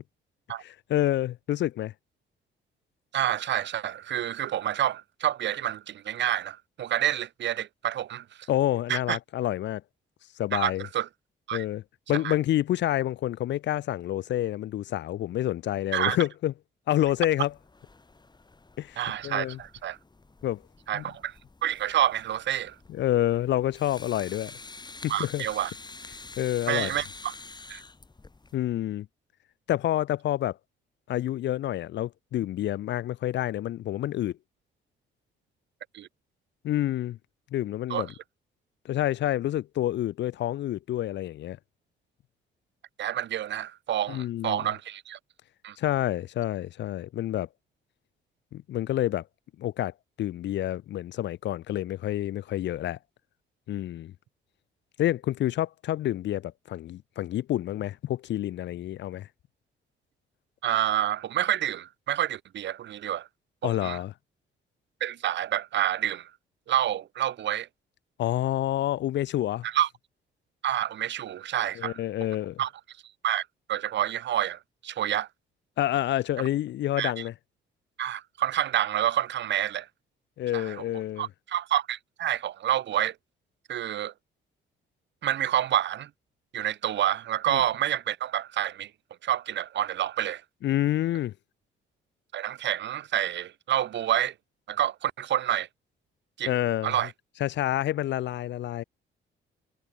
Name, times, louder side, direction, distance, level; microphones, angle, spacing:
voice 1, 0.6-1.9 8.5-9.8 10.4-10.9 11.5-11.8 12.1-16.5 16.9-17.5 18.8-19.6 20.4-20.6 20.9-21.0 22.9-24.5 25.0-25.4 26.4-26.9 28.5-29.1 29.7-30.6 31.1-34.3 36.6-37.2 37.5-38.1 38.8-41.6 44.1-44.6 45.8-47.5 48.5-49.2 49.6-49.9 50.2-53.0 53.7-54.1 55.0-59.3 63.6-64.1 68.2-69.7 71.7-72.6 75.8-77.3 80.4-81.3 87.5-87.6 90.6-91.3 96.5-96.9 97.4-98.8, left 13 dB, 65° left, 0.5 m, -28 dB
voice 2, 3.1-8.2 8.9-9.2 10.5-11.1 11.5-11.6 12.2-12.3 15.9-16.2 19.0-20.0 20.9-21.3 21.6-22.7 25.1-25.7 26.7-27.3 27.7-27.8 35.9-36.1 37.9-38.1 43.0-45.2 45.6-45.8 60.6-63.3 63.6-64.0 65.0-66.3 66.7-67.7 69.6-69.9 70.6-72.0 72.6-72.7 73.2-75.3 77.0-77.1 78.0-79.9 80.5-80.8 81.2-83.1 83.7-84.1 85.2-86.1 86.5-88.9 89.2-90.4 92.3-94.3 94.7-95.7 96.4-96.5 96.8-97.1, right 11 dB, 65° right, 1.1 m, -28 dB
sound 1, 17.0-28.5, left 3 dB, 20° left, 3.9 m, -48 dB
cardioid pair, 90°, 20 cm